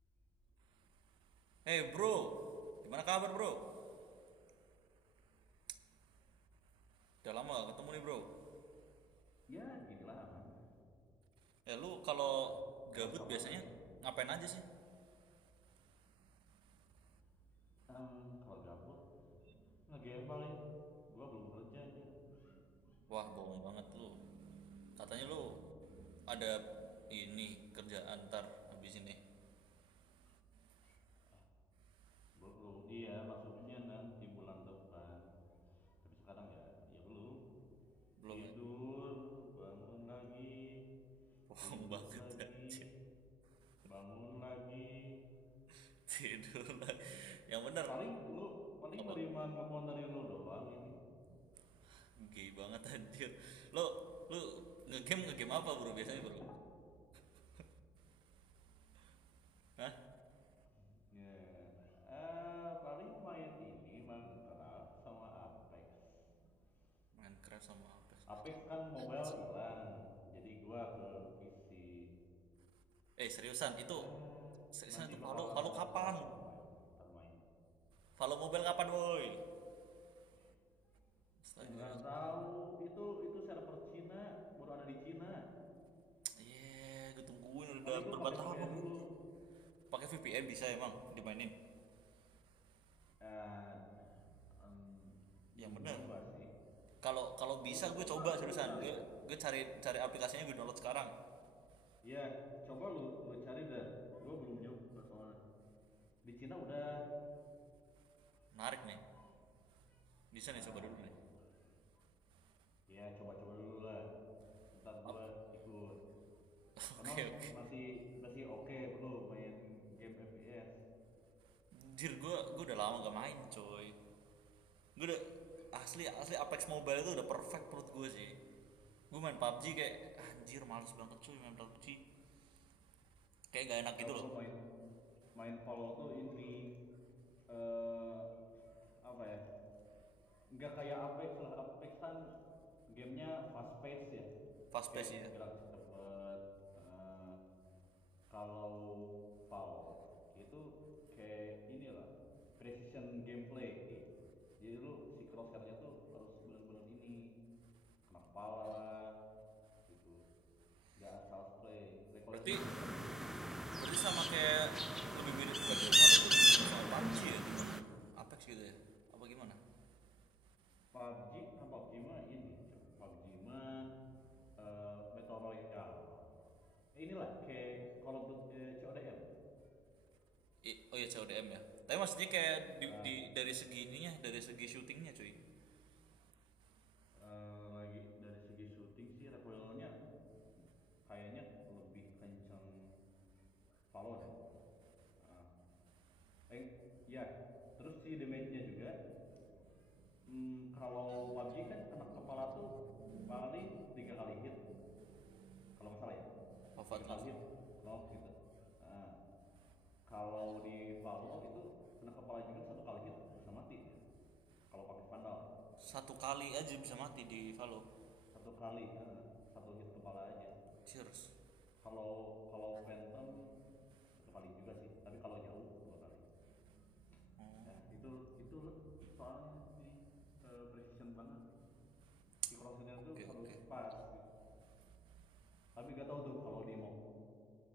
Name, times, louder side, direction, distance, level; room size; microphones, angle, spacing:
voice 1, 1.7-2.3 2.8-3.6 7.2-8.3 11.7-12.6 12.9-13.6 14.0-14.6 23.1-29.2 38.2-38.5 41.5-42.8 45.7-47.9 49.1-49.2 51.9-54.0 54.3-56.4 59.8-60.0 67.2-68.0 69.0-69.1 73.2-74.1 74.7-76.3 78.2-79.4 81.6-81.9 86.2-88.9 89.9-91.5 95.6-96.1 97.0-101.1 108.5-109.0 110.3-111.1 115.0-115.2 116.8-117.5 121.7-123.9 125.0-125.3 125.7-128.3 129.1-132.0 133.5-134.3 144.7-145.3 162.3-162.7 163.8-167.9 168.2-168.8 169.1-169.6 180.6-181.6 181.9-185.3 201.6-201.7 202.1-204.2 204.7-205.8 206.5-207.2 215.8-217.9 220.9-221.3 227.4-227.8 229.0-229.1 232.4-232.5 233.2-233.6, right 10 dB, 90° right, 0.6 m, -44 dB
voice 2, 9.5-10.6 12.9-13.7 17.9-19.2 19.9-20.7 21.1-22.6 25.4-25.5 25.9-26.0 30.8-30.9 31.3-31.4 32.3-35.4 35.7-37.5 38.3-40.9 41.6-43.1 43.8-45.3 47.7-51.0 56.0-56.5 60.7-66.2 68.3-72.1 73.9-77.4 81.6-85.4 87.8-89.1 93.2-94.3 94.6-95.2 95.5-96.5 97.6-98.9 102.0-105.4 106.2-107.1 108.6-108.7 109.2-109.3 109.9-110.0 110.4-111.1 112.9-114.1 114.7-115.4 115.6-116.0 117.0-120.8 134.0-134.6 135.3-136.7 137.5-139.5 140.3-142.6 142.9-144.3 144.9-146.4 146.7-147.4 148.3-149.1 149.5-150.0 150.3-150.7 151.1-152.1 152.6-154.1 154.6-157.3 158.1-159.2 159.9-160.3 161.0-163.4 170.9-173.9 174.6-176.2 176.6-179.2 182.9-183.1 187.1-190.0 191.1-193.0 193.7-194.3 195.2-195.5 196.5-196.7 197.1-197.3 197.8-199.4 200.3-202.8 203.3-204.5 205.8-206.2 206.9-207.3 207.8-208.5 208.8-209.2 209.6-209.7 210.1-211.7 212.0-214.0 214.7-215.5 218.3-219.2 219.5-220.5 221.8-223.6 224.2-226.2 227.1-227.2 227.6-231.4 232.4-234.3 235.8-236.9, left 1 dB, 25° left, 1.8 m, -50 dB
sound 1, 162.5-167.8, right 1 dB, 5° right, 0.6 m, -33 dB
17.5 x 10.0 x 3.3 m
cardioid pair, 95°, 8 cm